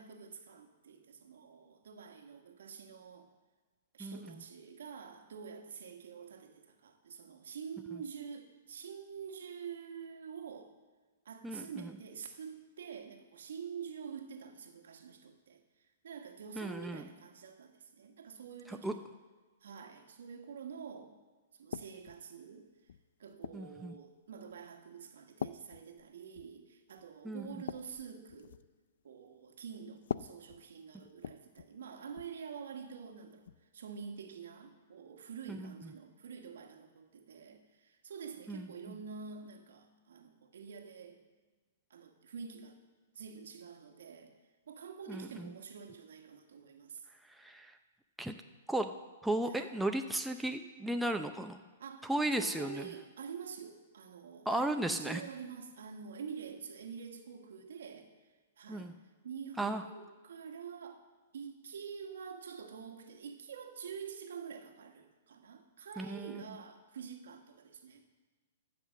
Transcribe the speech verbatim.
博物館っていってそのドバイの昔の人たちがどうやって生計を立ててたかってその真珠、真珠を集めてすくってなんかこう真珠を売ってたんですよ昔の人って。なんか漁村みたいな感じだったんですね。なんかそういうはいそういう頃のその生活がこう、まあ、ドバイ博物館で展示されてたり、あとゴールドスーク、こう金の装飾品が売られてたり、まあ、あのエリアは割となんだろう庶民的なこう古い感じの古いドバイが残ってて、そうですね、結構いろんななんかあのエリアであの雰囲気が随分違うので、まあ、観光できても面白いんじゃないかなと思います。結構遠え乗り継ぎになるのかな。遠いですよね。ありますよ。あのあるんですね。あのエミレーツエミレーツ航空で、はい、うん、日本から行きはちょっと遠くて、行きはじゅういちじかんぐらいかかるかな。帰りがくじかんとかですね。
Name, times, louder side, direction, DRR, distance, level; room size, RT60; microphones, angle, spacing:
voice 1, 0.0-3.3 3.9-10.7 11.2-19.1 19.6-21.2 21.5-22.7 23.2-28.6 29.0-41.2 41.9-42.8 43.1-44.3 44.7-47.0 49.5-49.7 51.8-58.1 58.6-58.9 59.2-61.0 61.3-68.0, right 6 dB, 75° right, 5 dB, 1.5 m, -47 dB
voice 2, 4.0-4.4 11.4-11.9 16.6-17.1 18.7-18.9 23.5-23.9 27.2-27.5 35.5-35.7 38.5-38.7 45.1-45.5 47.4-47.8 48.2-48.3 48.7-48.9 49.2-51.6 52.0-52.9 54.5-55.2 58.7-58.9 59.6-59.8 66.0-66.4, right 1 dB, 5° right, 5 dB, 0.6 m, -35 dB
sound 1, 21.7-22.2 22.9-23.7 24.4-24.7 25.4-26.6 26.9-27.1 27.4-28.7 30.0-31.8 32.1-32.4 33.4-33.6, left 8 dB, 75° left, 0.4 m, -43 dB
13.5 x 6.0 x 7.5 m, 1.4 s
hypercardioid pair, 130°, 0 cm